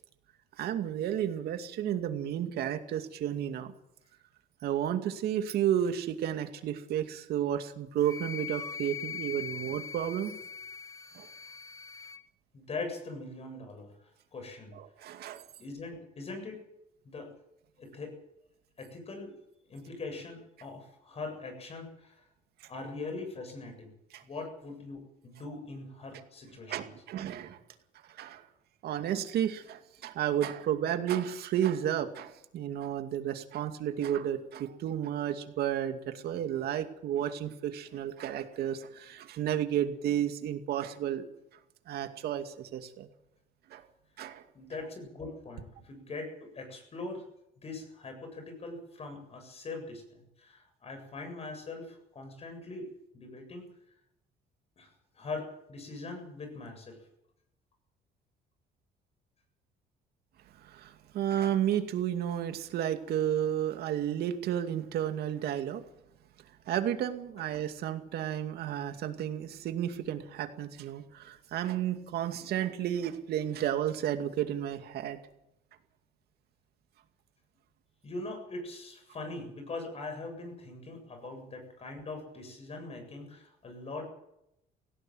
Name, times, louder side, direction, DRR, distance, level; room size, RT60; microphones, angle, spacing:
voice 1, 0.6-3.7 4.6-10.3 11.2-11.3 14.7-15.4 24.1-24.2 26.7-27.6 28.1-28.4 28.8-41.2 41.9-43.1 43.7-43.9 44.2-44.4 60.6-65.8 66.7-75.2, right 10 dB, 70° right, 7 dB, 2.4 m, -32 dB
Wind instrument woodwind instrument, 8.0-12.2, left 7 dB, 20° left, 1.2 m, -41 dB
voice 2, 12.5-14.0 14.3-14.7 15.6-16.6 17.0-17.3 17.8-18.2 18.8-19.4 19.7-22.2 22.7-23.9 24.2-26.9 44.5-47.2 47.6-52.9 53.1-53.6 54.8-57.0 78.0-84.1, left 3 dB, 35° left, 5 dB, 7.7 m, -41 dB
17.5 x 17.0 x 9.3 m, 0.83 s
cardioid pair, 110°, 17 cm